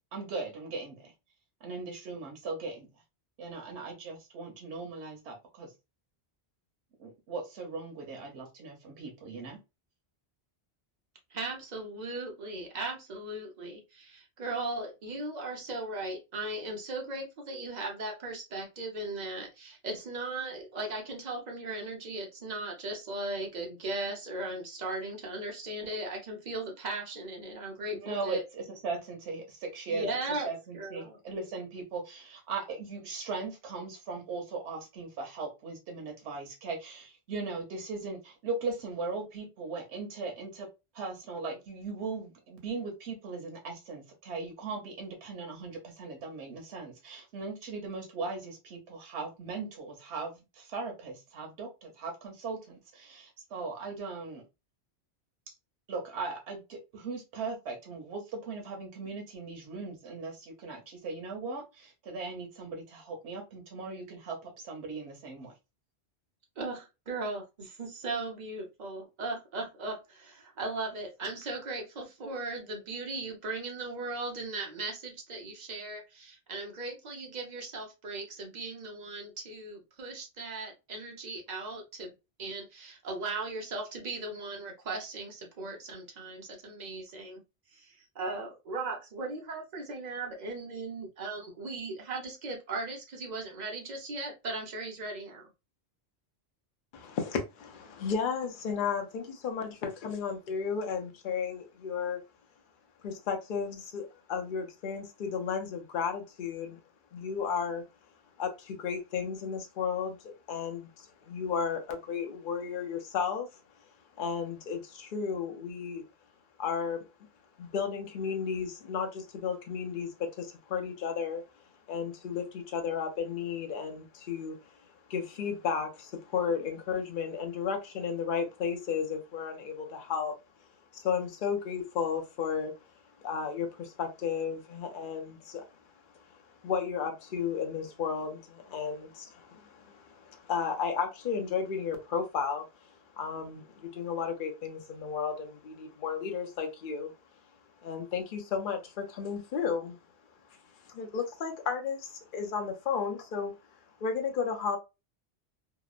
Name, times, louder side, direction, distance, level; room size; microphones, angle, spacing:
voice 1, 0.1-1.1 1.6-2.9 3.4-5.7 7.0-9.6 27.9-40.7 40.9-54.4 55.9-65.5, right 4 dB, 90° right, 1.0 m, -39 dB
voice 2, 11.3-28.4 29.9-30.5 30.7-31.2 66.6-82.1 82.4-87.4 87.7-95.5, right 2 dB, 45° right, 0.8 m, -37 dB
voice 3, 96.9-102.2 103.0-106.8 107.1-107.8 108.4-113.5 114.2-116.0 116.6-117.0 117.6-121.4 121.9-124.6 125.1-130.3 130.9-132.7 133.2-135.6 136.6-147.1 147.8-150.0 150.8-153.5 154.0-154.8, left 6 dB, 60° left, 0.7 m, -33 dB
2.8 x 2.0 x 2.3 m
omnidirectional pair, 1.1 m